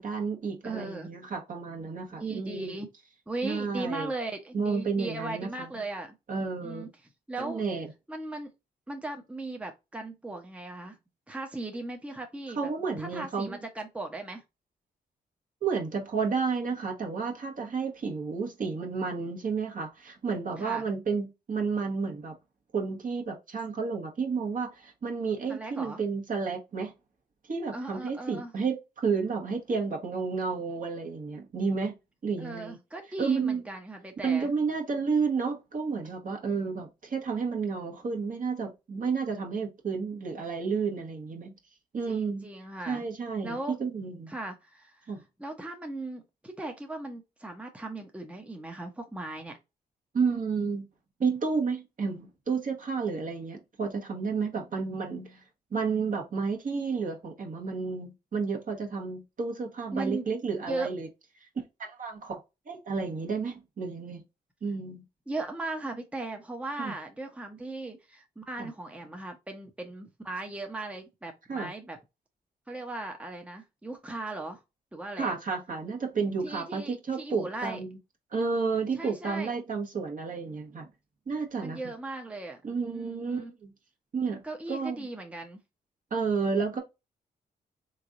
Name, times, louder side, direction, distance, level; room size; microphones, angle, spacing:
voice 1, 0.0-2.8 3.4-4.1 4.5-5.7 6.3-6.9 7.4-7.9 12.6-13.6 15.6-22.3 22.7-26.9 27.5-32.0 32.2-32.8 33.2-33.6 34.2-41.6 41.9-42.5 42.9-44.3 45.1-45.2 50.1-50.9 51.2-55.4 55.7-61.1 61.8-64.2 64.6-65.0 66.8-66.9 68.6-68.7 71.5-71.7 75.2-78.0 78.3-80.9 81.3-81.9 82.6-83.7 84.1-84.4 84.7-85.1 86.1-86.8, right 5 dB, 50° right, 1.3 m, -31 dB
voice 2, 0.6-1.1 2.2-2.9 3.3-6.1 6.6-6.9 7.3-7.6 8.1-8.5 8.9-11.0 11.3-12.7 13.0-14.4 20.6-20.9 25.5-26.0 27.7-28.5 32.4-34.5 42.1-43.0 43.4-43.8 44.3-45.1 45.4-49.6 59.9-60.2 60.7-60.9 65.3-72.0 72.7-74.6 74.9-75.4 76.4-77.8 78.9-79.6 81.6-82.6 82.9-83.5 84.4-85.6, right 2 dB, 5° right, 0.8 m, -37 dB
3.5 x 3.2 x 2.5 m
cardioid pair, 65°, 17 cm